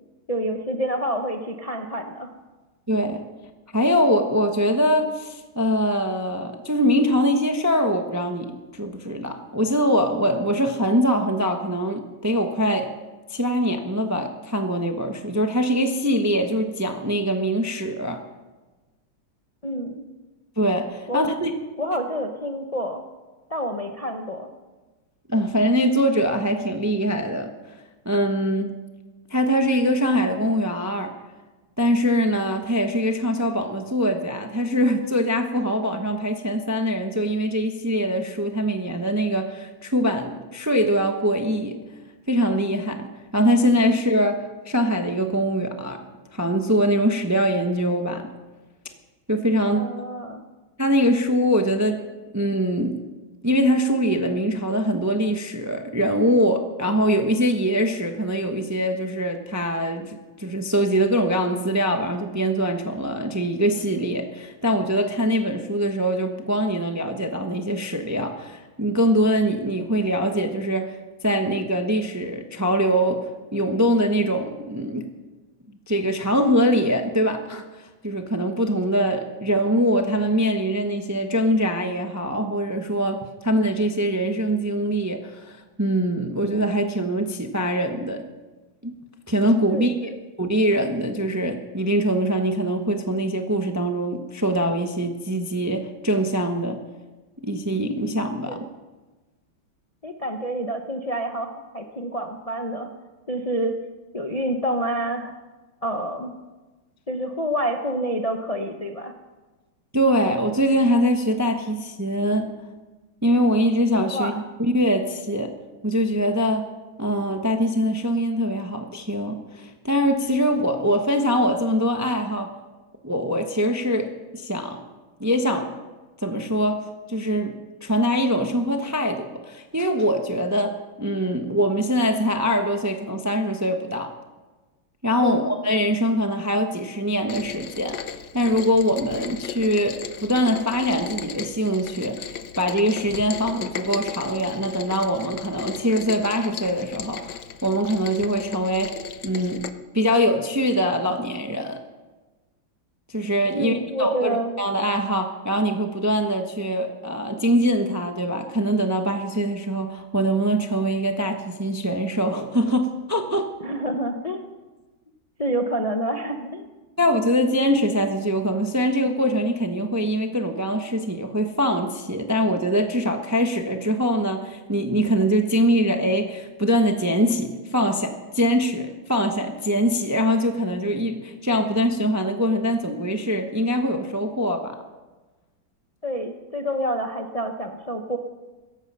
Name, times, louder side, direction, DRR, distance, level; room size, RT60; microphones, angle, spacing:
voice 1, 0.3-2.3 19.6-20.1 21.1-21.2 21.8-23.0 23.5-24.5 49.7-50.4 89.7-90.2 98.5-98.7 100.0-102.9 103.3-103.8 104.1-105.4 105.8-106.3 107.1-109.1 114.1-114.3 135.2-135.4 153.5-154.5 163.6-164.4 165.4-166.7 186.0-188.2, right 1 dB, 30° left, 4 dB, 0.7 m, -28 dB
voice 2, 2.9-3.2 3.7-12.9 13.3-18.2 20.6-21.5 25.3-27.5 28.0-28.7 29.3-31.1 31.8-41.8 42.3-46.0 46.3-48.3 49.3-49.9 50.8-52.0 52.3-53.0 53.4-71.0 71.2-75.1 75.9-88.3 88.8-88.9 89.3-89.9 90.4-96.8 97.4-98.7 109.9-112.5 113.2-115.5 115.8-116.7 117.0-122.5 123.0-124.8 125.2-125.7 126.2-127.6 127.8-134.1 135.0-138.0 138.3-149.0 149.2-149.7 149.9-151.8 153.1-163.5 167.0-184.8, equal, 15° right, 5 dB, 0.6 m, -23 dB
Rain, 137.3-149.7, left 9 dB, 65° left, 1.4 m, -36 dB
17.0 x 14.0 x 5.6 m, 1.2 s
omnidirectional pair, 2.2 m